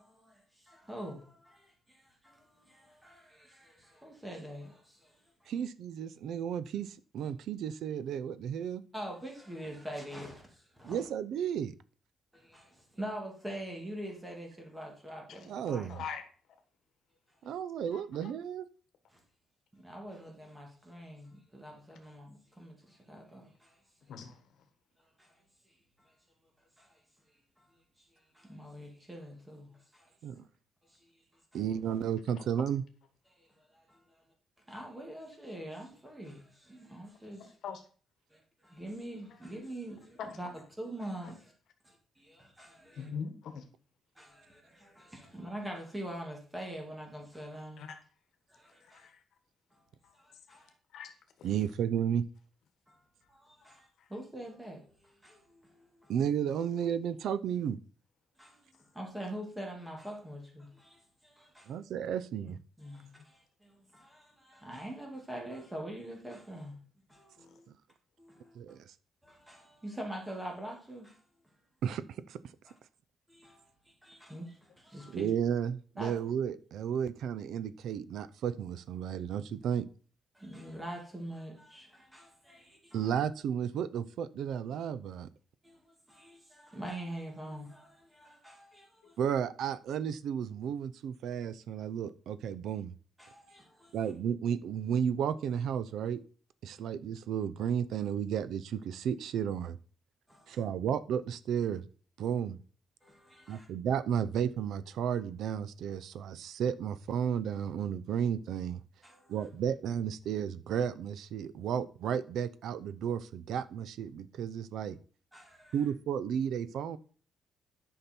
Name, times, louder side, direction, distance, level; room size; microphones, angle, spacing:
voice 1, 0.0-5.2 5.4-5.5 8.9-11.0 12.3-15.9 19.1-19.2 19.8-23.8 25.2-25.3 26.8-26.9 28.3-30.1 30.9-31.1 31.5-31.6 33.4-33.5 33.7-34.0 34.7-37.5 38.3-40.5 40.8-41.5 41.8-43.1 44.2-47.9 48.5-49.1 49.7-49.8 50.1-50.7 52.9-53.0 53.3-56.1 58.4-58.6 58.9-61.7 62.8-66.8 67.1-67.7 68.2-68.6 69.2-71.2 73.3-75.3 76.0-76.1 80.3-83.1 85.6-89.2 93.2-93.9 100.3-100.6 103.0-103.7 109.0-109.3 115.3-115.8, right 1 dB, 5° right, 2.2 m, -45 dB
voice 2, 5.5-8.8 10.8-11.7 15.5-16.0 17.4-18.6 30.2-30.5 31.5-32.8 51.4-52.2 56.1-57.8 61.7-62.6 68.5-68.9 71.8-72.4 75.1-79.9 82.9-85.3 89.2-92.9 93.9-96.2 96.6-99.8 100.5-101.8 102.2-102.6 103.5-108.8 109.3-115.0 115.7-117.0, right 8 dB, 75° right, 0.6 m, -33 dB
voice 3, 15.9-16.2 17.9-18.3 24.1-24.6 32.4-32.5 37.4-37.9 40.2-40.4 41.2-41.3 43.0-43.6 47.8-48.0 48.8-49.2 50.0-50.1 50.5-50.7 50.9-51.1 51.4-51.5 53.6-54.1 67.4-67.6 89.0-89.1, left 6 dB, 75° left, 1.4 m, -43 dB
10.0 x 5.7 x 4.4 m
cardioid pair, 160°, 0 cm